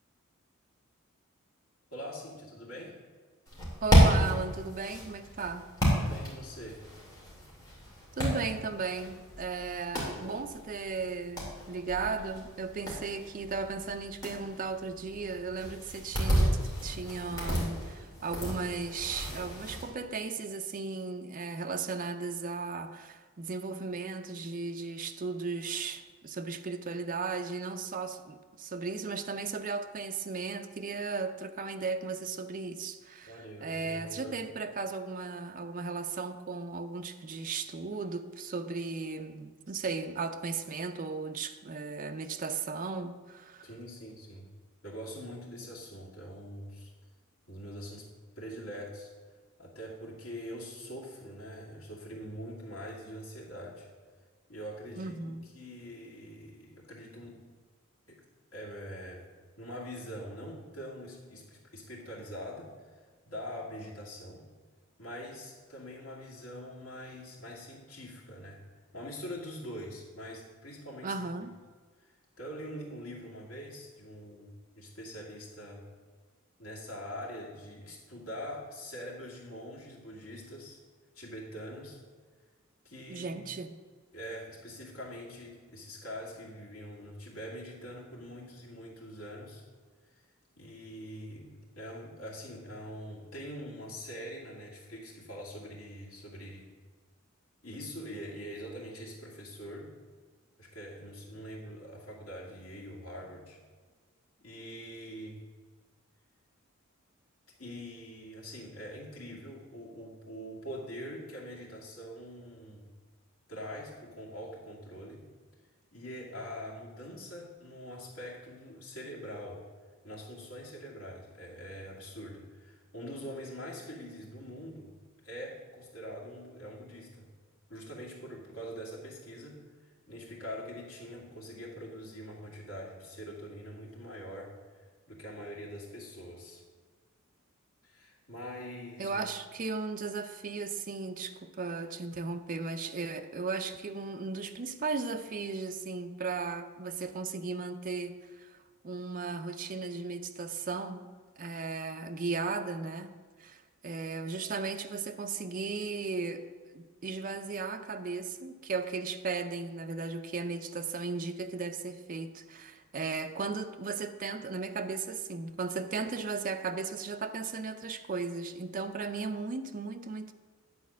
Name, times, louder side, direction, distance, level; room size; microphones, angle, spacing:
voice 1, 1.9-3.0 6.0-6.8 33.3-34.4 43.6-44.5 44.8-46.9 47.5-48.1 48.4-49.1 49.6-53.9 54.5-57.5 58.1-58.2 58.5-59.2 59.6-62.9 63.2-64.4 65.0-68.6 68.9-71.5 72.4-74.5 74.8-75.8 76.6-80.8 81.1-82.0 82.8-83.4 84.1-89.6 90.6-96.7 97.6-99.9 100.6-103.6 104.4-105.4 107.6-112.9 113.5-115.2 115.9-119.6 120.0-124.9 125.2-127.3 127.7-129.6 130.1-134.5 135.1-136.6 137.8-139.2, equal, 70° left, 2.2 m, -44 dB
sound 1, 3.5-19.9, equal, 15° left, 2.4 m, -31 dB
voice 2, 3.8-5.7 8.2-43.7 55.0-55.5 71.0-71.6 83.1-83.8 139.0-148.6 148.8-151.1 151.4-153.1 153.4-156.5 156.7-170.3, right 4 dB, 40° right, 0.5 m, -36 dB
9.5 x 4.2 x 7.2 m
head